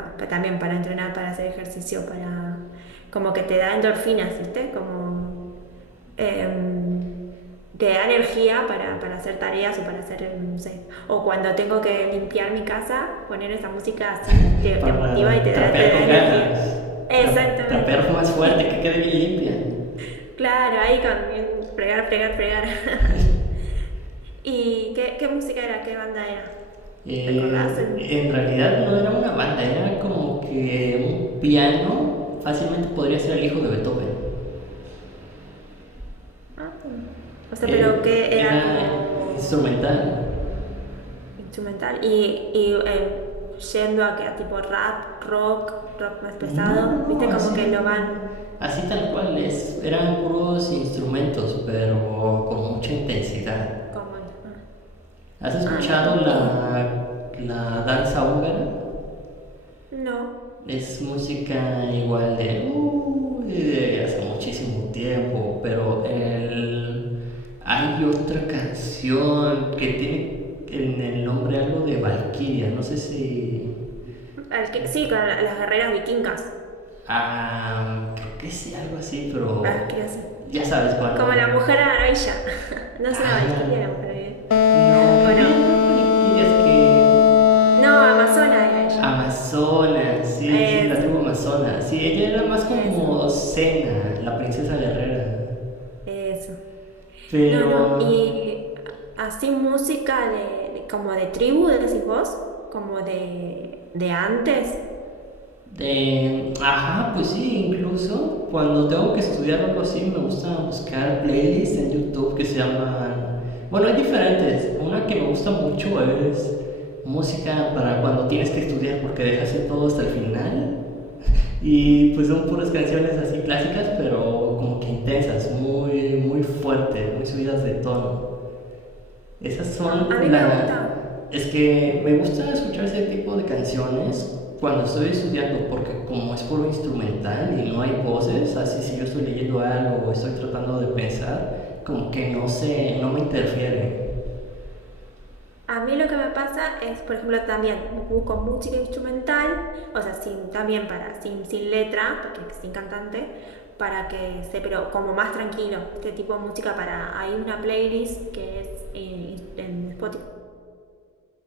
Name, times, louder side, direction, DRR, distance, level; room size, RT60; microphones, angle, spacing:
voice 1, 0.0-5.4 6.2-7.2 7.7-16.5 17.1-18.1 18.4-18.7 19.7-23.2 23.6-23.9 24.4-26.5 27.3-28.1 36.6-37.1 37.5-39.7 41.4-43.2 43.5-48.2 53.9-54.6 55.7-56.5 59.9-60.3 66.1-66.4 74.4-76.4 79.6-80.3 81.2-84.4 84.9-85.6 87.8-89.0 90.3-91.1 92.7-93.1 96.1-96.6 97.1-98.6 99.2-102.4 102.7-104.7 121.8-122.0 129.9-130.9 145.7-158.7 158.9-160.2, right 5 dB, 55° right, 7 dB, 0.4 m, -23 dB
voice 2, 14.8-16.5 17.2-17.3 17.7-19.6 23.1-23.3 27.0-32.1 32.4-35.5 36.9-37.9 38.4-41.3 46.4-48.1 48.6-53.7 55.4-56.9 57.4-58.7 60.6-67.0 67.6-70.2 70.7-73.8 74.8-74.9 77.1-79.8 80.4-81.4 83.1-83.8 84.7-87.2 89.0-95.5 97.3-98.1 105.7-113.3 113.7-116.4 117.0-120.7 121.2-128.2 129.4-130.7 131.3-134.2 134.6-141.4 141.9-144.0, right 1 dB, 10° right, 0 dB, 1.6 m, -22 dB
Wind instrument woodwind instrument, 84.5-89.2, left 7 dB, 85° left, 0.4 m, -15 dB
8.7 x 4.7 x 7.3 m, 2.3 s
head